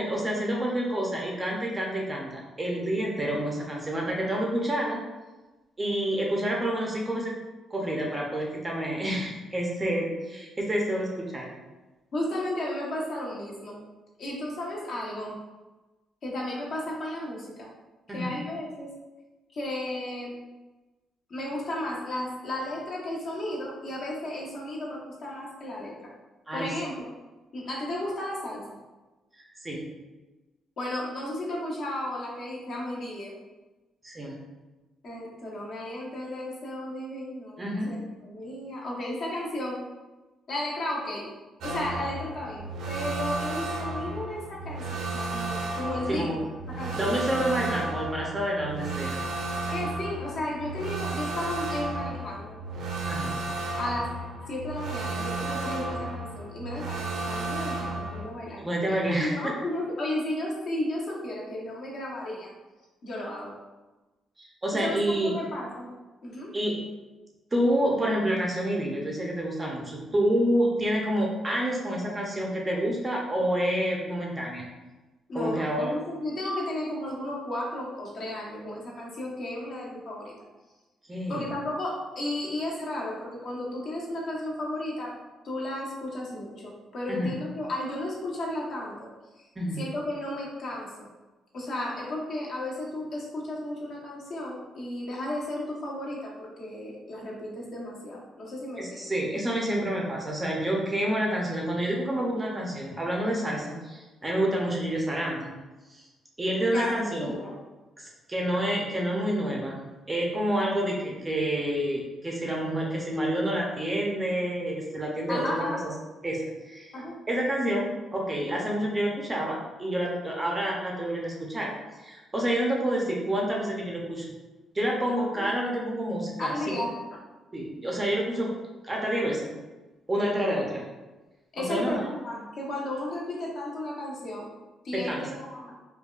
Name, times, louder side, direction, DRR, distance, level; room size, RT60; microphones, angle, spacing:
voice 1, 0.0-5.0 5.8-7.3 7.7-11.5 18.1-18.3 26.5-26.7 29.6-29.9 34.0-34.4 37.6-38.0 46.1-46.4 46.9-49.2 53.1-53.3 58.6-59.5 64.4-65.4 66.5-66.8 67.5-74.7 75.3-75.9 81.1-81.4 87.1-87.3 89.6-89.8 98.8-105.5 105.9-106.1 106.4-107.4 108.0-109.8 110.1-115.9 116.2-117.0 117.3-121.7 122.0-124.3 124.7-126.9 127.5-128.5 128.8-129.5 130.1-130.8 131.6-132.0 134.9-135.3, right 1 dB, 15° right, -2 dB, 0.5 m, -28 dB
voice 2, 12.1-13.8 14.2-15.4 16.2-17.7 18.1-18.9 19.5-20.4 21.3-26.1 26.5-27.1 27.5-28.8 30.8-33.4 35.0-39.8 40.5-41.3 41.6-47.1 49.7-52.6 53.8-54.1 54.4-62.5 63.0-63.6 64.7-65.9 66.2-66.5 75.3-80.3 81.3-85.2 85.4-89.1 89.4-89.5 89.7-91.1 91.5-99.1 106.7-107.6 115.3-115.9 116.9-117.2 125.3-125.5 126.4-127.2 131.5-134.5 134.8-135.7, left 1 dB, 50° left, -4 dB, 0.9 m, -34 dB
sound 1, 41.6-58.3, right 2 dB, 75° right, 0.6 m, -33 dB
5.1 x 2.2 x 2.3 m, 1.1 s
cardioid pair, 155°, 0 cm